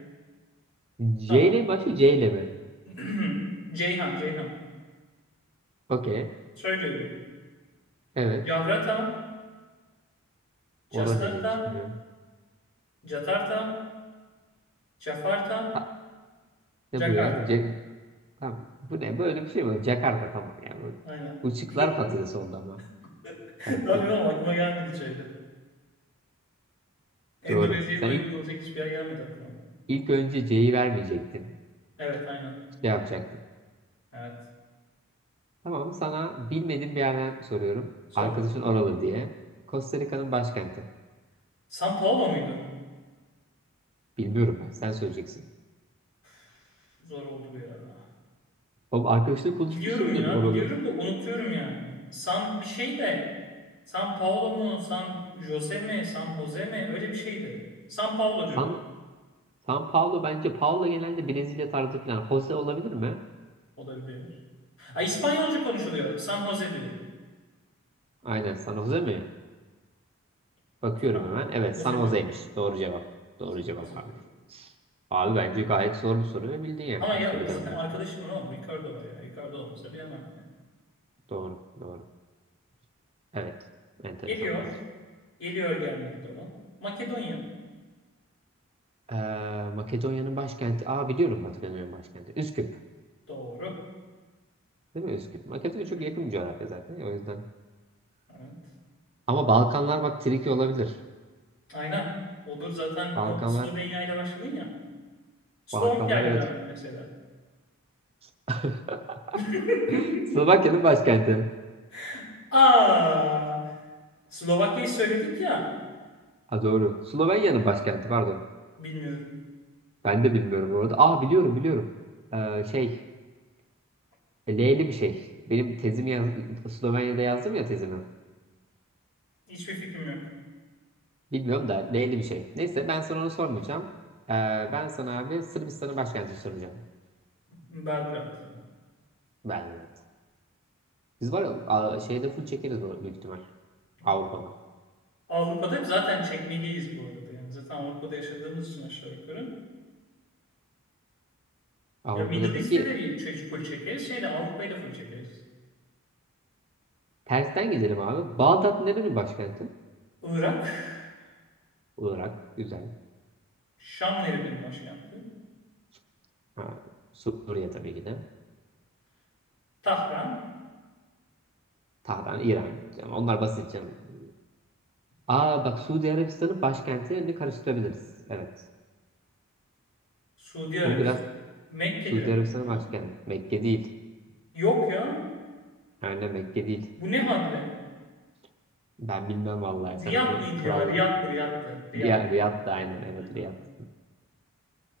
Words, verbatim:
C ile mi Tamam. başlıyor, C ile mi? Okey. Evet. O da neyle Casnata, çıkıyor? Ha, ne bu ya? Jakarta. C tamam. Bu ne? Böyle bir şey mi? Jakarta, tamam yani. Böyle. Aynen. Bu şıklar patates oldu ama. Tamam, Tabii peki. oğlum aklıma gelmedi şeyde. Doğru. Endonezya'ya Sen ilk, uygun olacak hiçbir yer gelmedi aklıma. ilk önce C'yi vermeyecektin. Evet aynen. Şey yapacaktın. Evet. Tamam, sana bilmediğim bir yerden soruyorum. Sor. Arkadaşın oralı diye. Costa Rica'nın başkenti. São Paulo muydu? Bilmiyorum ben. Sen söyleyeceksin. Zor oldu bu ya. Oğlum arkadaşla konuşmuşsun Biliyorum dedim ya, oralı. biliyorum da unutuyorum yani. San bir şey de San Paulo mu, San Jose mi, San Jose mi öyle bir şeydi. San Paulo diyorum. San, San Paulo, bence Paulo genelde Brezilya tarzı falan. Jose olabilir mi? Olabilir. Ha, İspanyolca konuşuluyor. San Jose diyor. Aynen, San Jose mi? Bakıyorum hemen. Evet, San Jose diyor. Jose'ymiş. Doğru cevap. Doğru cevap abi. Abi bence gayet zor bir soru ve bildin yani. Ama ya Costa zaten Rica'da. arkadaşım var ama Ricardo var ya. Ricardo olmasa bilemem. Doğru, doğru. Evet. Enteresan. Geliyor. Geliyor gelmekte olan. Makedonya. Ee, Makedonya'nın başkenti. Aa, biliyorum Makedonya'nın başkenti. Üsküp. Doğru. Değil mi Üsküp? Makedonya çok yakın bir coğrafya zaten. O yüzden. Evet. Ama Balkanlar bak tricky olabilir. Aynen. Olur zaten. Balkanlar. Slovenya ile başladın ya. Slovakya evet. Mesela. Slovakya'nın başkenti. Aa, Slovakya'yı söyledik ya. Ha doğru. Slovenya'nın başkenti, pardon. Bilmiyorum. Ben de bilmiyorum orada. Aa, biliyorum biliyorum. Ee, şey. L'li bir şey. Benim tezimi yaz... Slovenya'da yazdım ya tezimi. Hiçbir fikrim yok. Bilmiyorum da L'li bir şey. Neyse, ben sana onu sormayacağım. Ee, ben sana abi Sırbistan'ın başkenti soracağım. Belgrad. Belgrad. Biz var ya şeyde full çekeriz bu büyük ihtimal. Avrupa'da. Avrupa'da zaten çekmeliyiz bu arada. Yani zaten Avrupa'da yaşadığımız için aşağı yukarı. Avrupa'da ya Middle East'te de bir full çekeriz. Şeyde Avrupa'yı da full çekeriz. Tersten gidelim abi. Bağdat nerenin başkenti? Irak. Irak. Güzel. Şam nerenin başkenti? Ha, Suriye tabii ki de. Tahran. Tahran, İran. Yani onlar basit canım. Aa bak, Suudi Arabistan'ın başkentini karıştırabiliriz. Evet. Suudi Arabistan. Biraz... Mekke. Suudi Arabistan'ın başkenti. Mekke değil. Yok ya. Aynen, Mekke değil. Bu ne haddi? Ben bilmem vallahi. Riyad mıydı ya? Riyad'dı, Riyad'dı. Riyad, Riyad da aynen. Evet, Riyad.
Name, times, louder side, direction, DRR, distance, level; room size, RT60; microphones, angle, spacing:
voice 1, 1.0-2.5 5.9-6.3 8.1-8.5 10.9-11.9 16.9-17.7 18.4-18.6 18.9-21.0 21.4-22.8 23.6-23.8 27.5-28.2 29.9-31.6 32.8-33.2 35.6-39.3 39.7-40.9 44.2-45.4 48.9-50.7 58.6-58.8 59.7-63.2 68.2-69.2 70.8-73.0 73.4-74.1 74.5-74.7 75.1-77.0 77.3-77.7 81.3-82.0 83.3-83.5 84.0-84.5 89.1-92.7 94.9-97.4 99.3-101.0 103.2-103.7 105.7-106.4 108.5-109.4 109.9-110.1 110.3-111.5 116.5-118.4 120.0-121.9 122.3-123.0 124.5-128.0 131.3-133.9 134.3-136.8 139.4-139.9 141.2-143.4 144.0-144.5 152.0-152.9 157.3-159.7 162.0-162.9 166.6-166.8 167.2-168.2 172.0-174.3 175.3-178.0 178.3-178.5 180.8-181.2 182.1-183.9 186.0-186.9 189.0-190.4 190.6-191.0 191.9-193.8, right 2 dB, 25° right, 5 dB, 0.7 m, -27 dB
voice 2, 2.9-4.5 6.6-7.1 8.4-9.2 10.9-11.7 13.0-13.8 15.0-15.8 16.9-17.3 21.0-21.4 21.8-21.9 23.2-25.3 27.4-29.5 32.0-32.6 34.1-34.4 38.2-38.3 41.7-42.6 47.0-48.0 49.7-53.3 53.9-57.6 57.9-58.7 63.8-64.3 64.8-67.0 71.1-71.2 71.7-72.1 73.8-74.0 77.0-80.4 84.3-84.7 85.4-86.5 86.8-87.5 93.3-93.8 95.9-96.1 98.3-98.5 101.7-104.8 105.8-107.1 109.3-110.4 111.9-112.3 112.5-113.7 114.3-115.8 118.8-119.3 129.5-130.3 137.5-138.6 144.0-144.1 145.3-149.6 152.1-155.3 160.2-161.1 163.8-165.3 169.8-170.4 180.5-181.0 181.7-182.3 182.6-182.9 184.5-185.2 187.0-187.7 190.0-192.1 192.8-192.9 193.2-193.5, left 1 dB, 65° left, -6 dB, 5.2 m, -29 dB
22.0 x 8.3 x 4.5 m, 1.3 s
head